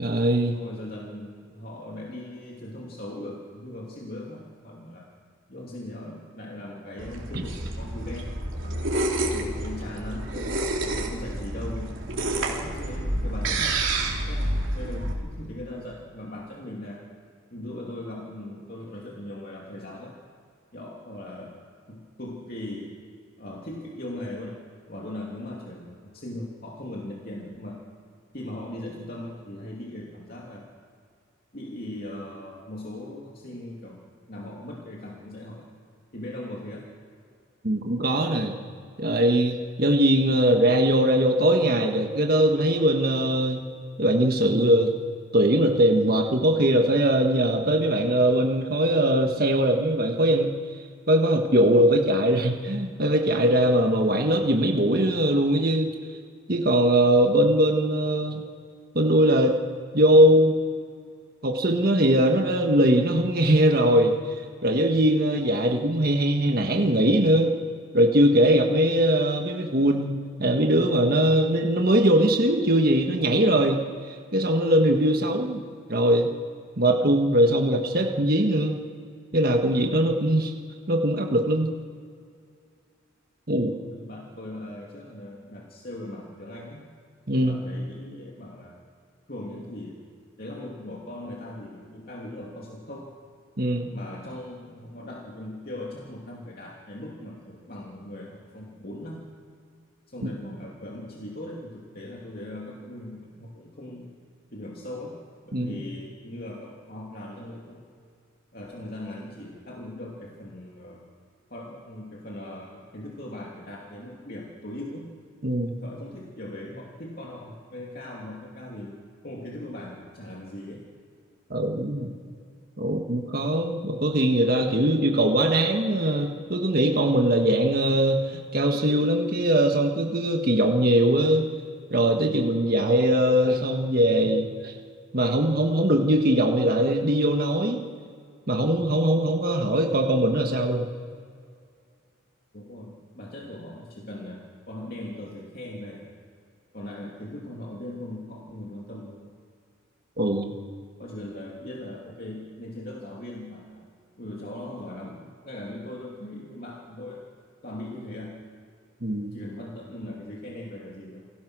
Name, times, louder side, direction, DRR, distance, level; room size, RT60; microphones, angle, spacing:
voice 1, 0.0-0.5 7.3-7.4 37.6-38.5 39.0-43.6 44.0-44.9 45.3-50.5 51.1-55.9 56.5-58.4 58.9-59.6 59.9-60.6 61.4-64.1 64.6-67.5 67.9-73.8 74.3-75.6 75.9-76.3 76.8-78.8 79.3-80.5 80.9-81.7 83.5-83.7 87.3-87.6 93.6-93.9 100.2-100.3 105.5-105.8 115.4-115.7 121.5-122.1 122.8-128.2 128.5-131.4 131.9-134.7 135.1-137.8 138.5-140.9 150.2-150.5 159.0-159.3, right 1 dB, 45° right, 3 dB, 1.5 m, -21 dB
voice 2, 0.5-5.1 5.5-8.9 9.3-12.0 12.3-17.1 17.5-20.2 20.7-23.0 23.4-24.6 24.9-27.9 28.3-30.7 31.5-35.7 36.1-36.9 76.8-77.1 83.5-86.9 87.4-88.8 89.3-90.1 90.4-93.1 93.9-99.3 100.1-104.2 104.5-105.2 105.5-107.9 108.5-111.1 111.5-115.1 115.8-119.0 119.2-120.9 142.5-146.1 146.7-149.3 151.0-153.9 154.2-157.3 157.6-158.4 159.3-161.3, left 1 dB, 45° left, -2 dB, 2.8 m, -39 dB
sound 1, 7.0-15.1, right 1 dB, 70° right, 3.6 m, -29 dB
28.5 x 19.0 x 6.2 m, 2.3 s
head